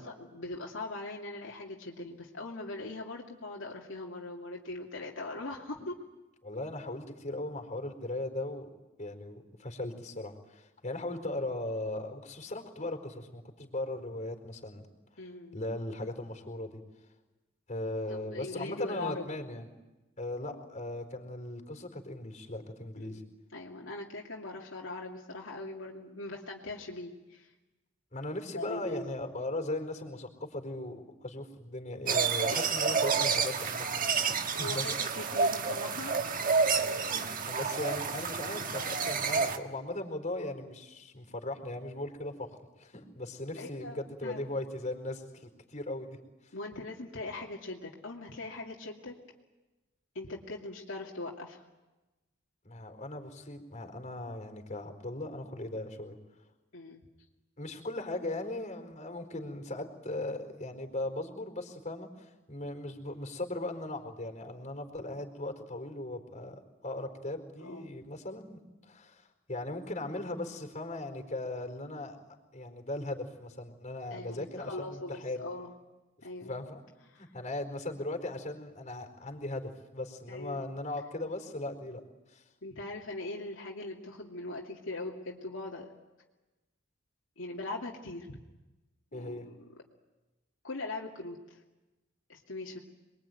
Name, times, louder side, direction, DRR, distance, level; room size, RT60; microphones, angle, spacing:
voice 1, 0.0-6.0 15.2-15.6 18.1-19.3 23.0-23.2 23.5-27.5 28.5-29.1 32.4-32.6 34.5-36.2 43.6-44.5 46.5-49.2 50.1-51.6 56.7-57.0 67.6-67.9 74.1-75.7 76.2-76.5 77.1-77.2 80.3-80.6 82.6-86.0 87.4-88.4 89.1-89.7 90.6-91.6 92.3-92.8, left 2 dB, 75° left, -2 dB, 2.7 m, -41 dB
voice 2, 6.4-8.7 9.0-14.9 15.5-16.8 17.7-19.7 20.2-23.2 28.1-34.9 36.9-42.5 42.8-46.2 52.6-56.2 57.6-75.5 76.2-76.8 77.2-82.0 82.3-82.4 89.1-89.5, left 2 dB, 35° left, 4 dB, 4.4 m, -38 dB
sound 1, 32.1-39.6, right 5 dB, 45° right, 1.4 m, -29 dB
27.5 x 22.5 x 9.4 m, 1.1 s
head